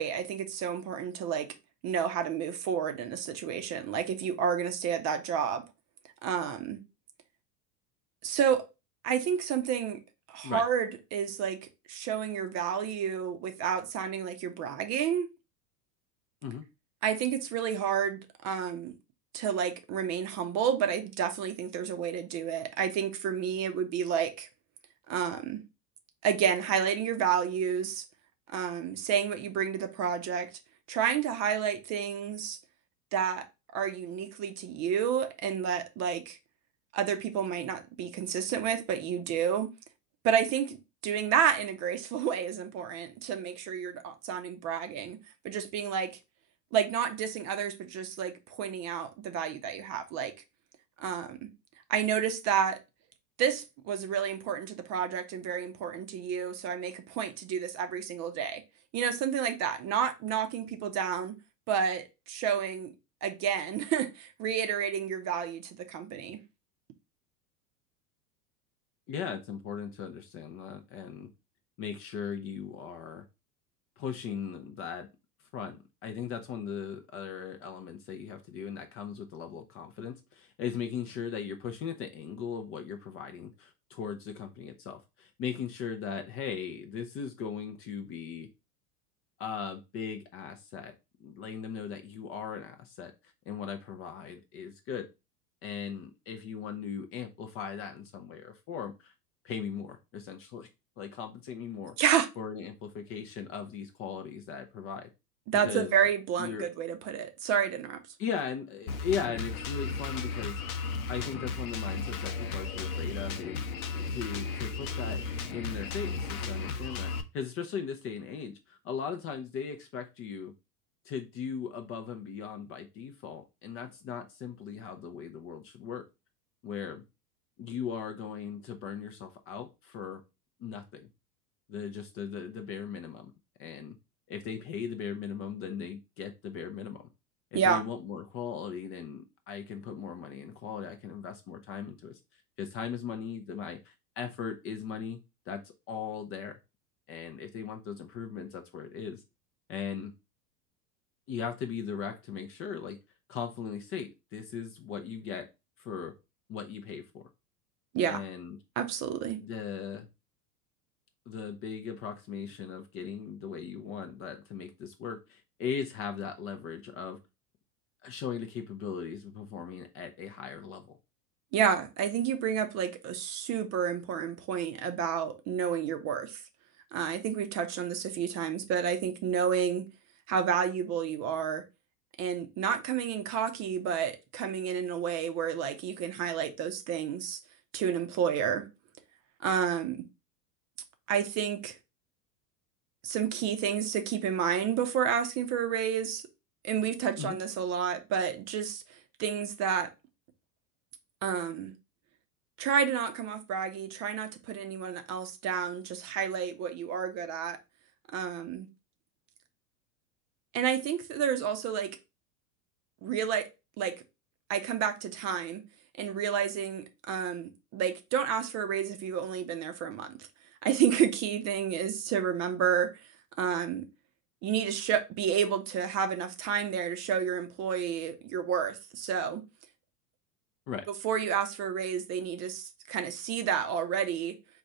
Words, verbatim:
I think it's so important to, like, know how to move forward in a situation, like, if you are gonna stay at that job. Um, so I think something Right. hard is, like, showing your value without sounding like you're bragging. Mhm. I think it's really hard, um, to, like, remain humble, but I definitely think there's a way to do it. I think for me, it would be, like, um, again, highlighting your values, um, saying what you bring to the project, trying to highlight things that are uniquely to you and that, like, other people might not be consistent with, but you do. But I think doing that in a graceful way is important to make sure you're not sounding bragging, but just being like like, not dissing others, but just, like, pointing out the value that you have. Like, um, I noticed that this was really important to the project and very important to you, so I make a point to do this every single day. You know, something like that. Not knocking people down, but showing, again, reiterating your value to the company. Yeah, it's important to understand that and make sure you are pushing that front. I think that's one of the other elements that you have to do, and that comes with the level of confidence, is making sure that you're pushing at the angle of what you're providing towards the company itself. Making sure that, hey, this is going to be a big asset, letting them know that you are an asset and what I provide is good. And if you want to amplify that in some way or form, pay me more, essentially. Like compensate me more Yeah. for the amplification of these qualities that I provide. That's a Because very blunt, you're good way to put it. Sorry to interrupt. yeah, and uh, yeah, and it's really fun because I think that's one of the mindsets that people are too afraid of is to to put that in their face is to understand that. Because especially in this day and age, a lot of times they expect you to do above and beyond by default, and that's not simply how the way the world should work, where you are going to burn yourself out for nothing, the just the the, the bare minimum. And if they pay the bare minimum, then they get the bare minimum. If they Yeah. want more quality, then I can put more money in quality. I can invest more time into it because time is money. The, my effort is money. That's all there. And if they want those improvements, that's where it is. And you have to be direct to make sure, like confidently state, this is what you get for what you pay for. Yeah. And Absolutely. the the big approximation of getting the way you want that to make this work is have that leverage of showing the capabilities of performing at a higher level. Yeah, I think you bring up like a super important point about knowing your worth. Uh, I think we've touched on this a few times, but I think knowing how valuable you are and not coming in cocky, but coming in in a way where like you can highlight those things to an employer. Um, I think some key things to keep in mind before asking for a raise, and we've touched on Mhm. this a lot, but just things that um try to not come off braggy, try not to put anyone else down, just highlight what you are good at. Um and I think that there's also like realize like I come back to time and realizing um like don't ask for a raise if you've only been there for a month. I think a key thing is to remember um you need to show, be able to have enough time there to show your employee your worth. So Right. before you ask for a raise, they need to kind of see that already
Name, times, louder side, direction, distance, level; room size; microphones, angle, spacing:
voice 1, 0.0-1.5 1.8-5.7 6.2-6.8 8.2-8.6 9.0-10.0 10.3-11.6 11.9-15.3 17.0-18.9 19.3-24.5 25.1-25.6 26.2-28.0 28.5-30.5 30.9-32.6 33.1-33.5 33.7-36.4 36.9-39.7 40.2-40.8 41.0-45.2 45.4-46.1 46.7-50.3 51.0-51.5 51.9-52.8 53.4-58.6 58.9-61.3 61.7-62.9 63.2-66.4 102.0-102.3 105.5-108.0 137.5-137.8 157.9-158.2 158.8-159.4 171.5-176.4 176.9-179.9 180.3-181.6 182.2-187.4 187.7-188.7 189.4-190.0 191.1-191.8 193.0-196.2 196.6-198.8 199.2-199.9 201.2-201.7 202.6-207.6 208.1-208.7 210.5-211.9 213.0-213.5 213.8-213.9 214.5-215.6 216.0-220.3 220.6-222.9 223.4-223.8 224.4-229.4 231.0-234.4, right 8 dB, 35° right, 0.6 m, -30 dB
voice 2, 69.1-71.3 71.8-73.2 74.0-75.1 75.5-75.8 76.0-88.5 89.4-93.1 93.5-95.1 95.6-99.1 99.4-100.7 101.0-102.0 102.4-105.1 105.5-106.0 106.4-106.7 108.2-110.6 111.1-113.6 114.1-115.2 115.5-120.5 121.0-126.0 126.6-127.0 127.6-130.2 130.6-131.1 131.7-133.3 133.6-134.0 134.3-137.0 137.5-142.2 142.6-145.2 145.5-146.6 147.1-149.2 149.7-150.1 151.3-153.0 153.3-155.5 155.8-156.1 156.5-157.2 158.0-158.6 159.4-160.1 161.3-167.2 168.0-170.9 197.2-197.4 230.7-230.8, left 7 dB, 30° left, 0.5 m, -38 dB
Drum kit, 108.9-117.2, left 4 dB, 65° left, 0.7 m, -35 dB
4.1 x 2.3 x 4.0 m
hypercardioid pair, 95°, 48 cm